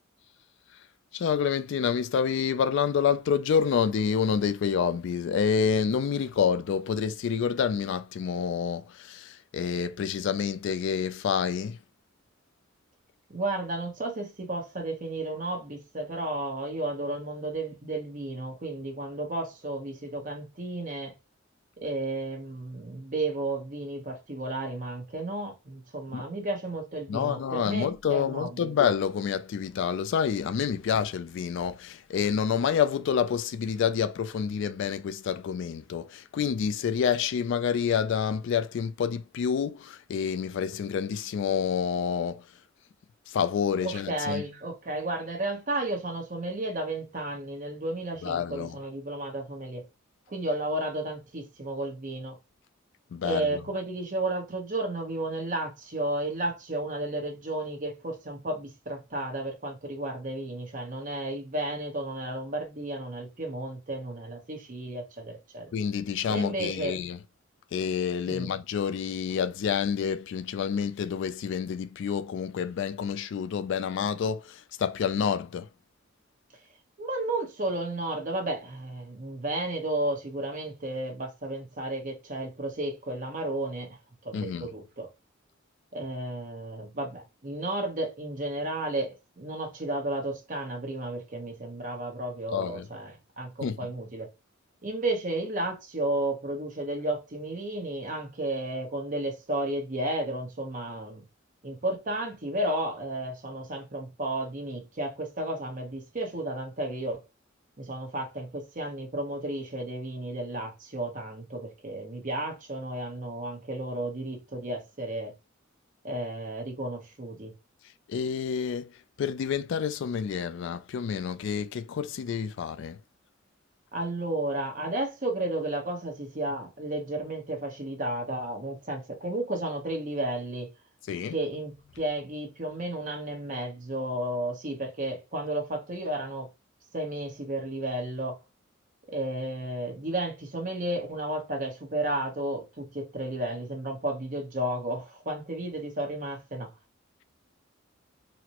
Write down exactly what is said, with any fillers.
Ciao Clementina, mi stavi parlando l'altro giorno di uno dei tuoi hobby e non mi ricordo, potresti ricordarmi un attimo eh, precisamente che fai? Guarda, non so se si possa definire un hobby, però io adoro il mondo de- del vino, quindi quando posso visito cantine, ehm, bevo vini particolari, ma anche no. Insomma, mi piace molto il No, vino, per no, è me è molto, un molto hobby. bello come attività, lo sai, a me mi piace il vino e non ho mai avuto la possibilità di approfondire bene questo argomento, quindi se riesci magari ad ampliarti un po' di più e mi faresti un grandissimo favore, cioè Ok, nel senso, ok, guarda, in realtà io sono sommelier da venti anni, nel duemilacinque mi bello, sono diplomata sommelier, quindi ho lavorato tantissimo col vino. E bello. come ti dicevo l'altro giorno, vivo nel Lazio e il Lazio è una delle regioni che forse è un po' bistrattata per quanto riguarda i vini, cioè non è il Veneto, non è la Lombardia, non è il Piemonte, non è la Sicilia, eccetera, eccetera. Quindi E diciamo invece, che eh, le dimmi. maggiori aziende, principalmente dove si vende di più o comunque è ben conosciuto, ben amato, sta più al nord. Ma non solo il nord, vabbè, eh, in Veneto sicuramente basta pensare che c'è il Prosecco e l'Amarone, ti ho detto Mhm. tutto. Eh, vabbè, il nord in generale, non ho citato la Toscana prima perché mi sembrava proprio, Vabbè. cioè, anche un po' inutile. Invece il Lazio produce degli ottimi vini, anche con delle storie dietro, insomma, importanti, però eh, sono sempre un po' di nicchia. Questa cosa mi è dispiaciuta, tant'è che io mi sono fatta in questi anni promotrice dei vini del Lazio, tanto perché mi piacciono e hanno anche loro diritto di essere eh, riconosciuti. E per diventare sommelier, più o meno, che, che corsi devi fare? Allora, adesso credo che la cosa si sia leggermente facilitata, nel senso che comunque sono tre livelli che Sì? impieghi più o meno un anno e mezzo, sì, perché quando l'ho fatto io erano sei mesi per livello. Eh, diventi sommelier una volta che hai superato tutti e tre i livelli, sembra un po' videogioco, quante vite ti sono rimaste? No.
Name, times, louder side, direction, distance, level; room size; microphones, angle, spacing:
voice 1, 1.1-11.8 26.1-26.2 27.1-42.4 43.3-44.4 48.2-48.8 53.1-53.6 65.7-67.2 67.7-75.7 84.3-84.7 92.5-92.9 93.6-93.8 118.1-118.9 119.2-123.0 131.1-131.3, left 7 dB, 65° left, 0.3 m, -28 dB
voice 2, 13.3-21.1 21.8-28.7 43.8-49.8 50.3-52.4 53.2-65.7 66.3-66.9 68.3-68.5 77.0-84.0 84.2-85.1 85.9-94.3 94.8-101.2 101.6-107.2 107.8-115.3 116.0-117.5 123.9-130.7 131.3-136.5 136.9-138.4 139.1-146.7, right 1 dB, 40° right, 1.0 m, -33 dB
4.1 x 2.0 x 2.8 m
head